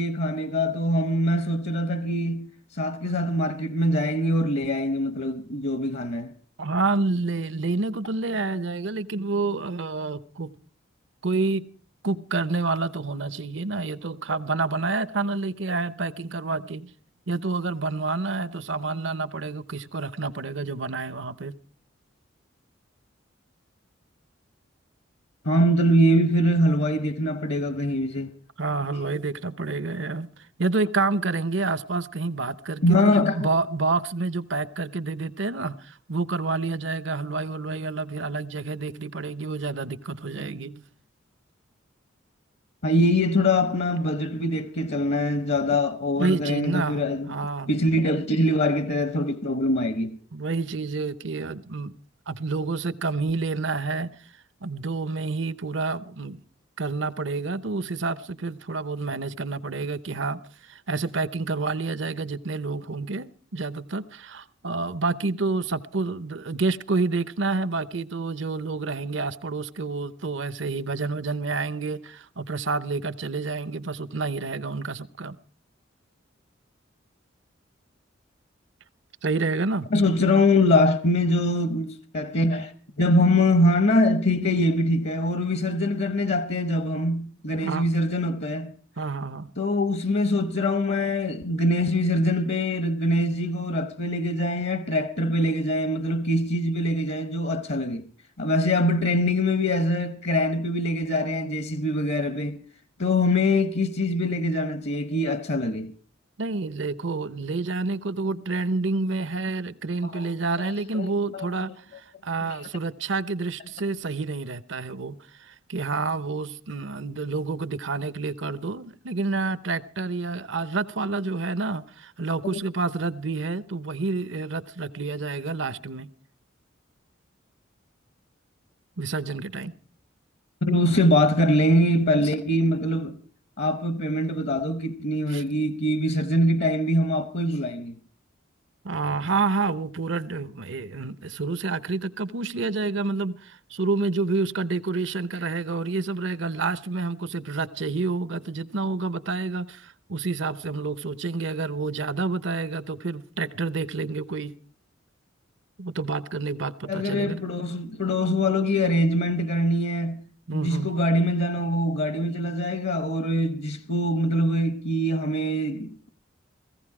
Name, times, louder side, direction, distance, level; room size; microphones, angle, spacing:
voice 1, 0.0-2.5 2.8-6.3 25.4-28.3 32.8-33.4 42.8-47.3 47.7-50.2 79.9-82.7 83.0-88.7 89.6-98.0 98.4-102.6 103.0-105.9 110.0-110.2 110.9-111.5 112.4-112.5 122.4-122.6 130.6-133.2 133.6-137.9 156.9-166.1, left 1 dB, 55° left, 0.9 m, -23 dB
voice 2, 6.6-10.5 11.2-11.6 12.0-16.9 17.3-21.5 28.6-30.3 30.6-40.8 46.2-47.7 50.3-52.0 52.3-54.1 54.6-56.4 56.8-75.4 79.2-79.9 87.6-87.9 89.0-89.5 106.4-126.1 129.0-129.7 135.3-135.4 138.8-154.5 155.8-157.4 160.5-160.9, right 3 dB, 65° right, 0.7 m, -28 dB
17.0 x 15.0 x 4.8 m
head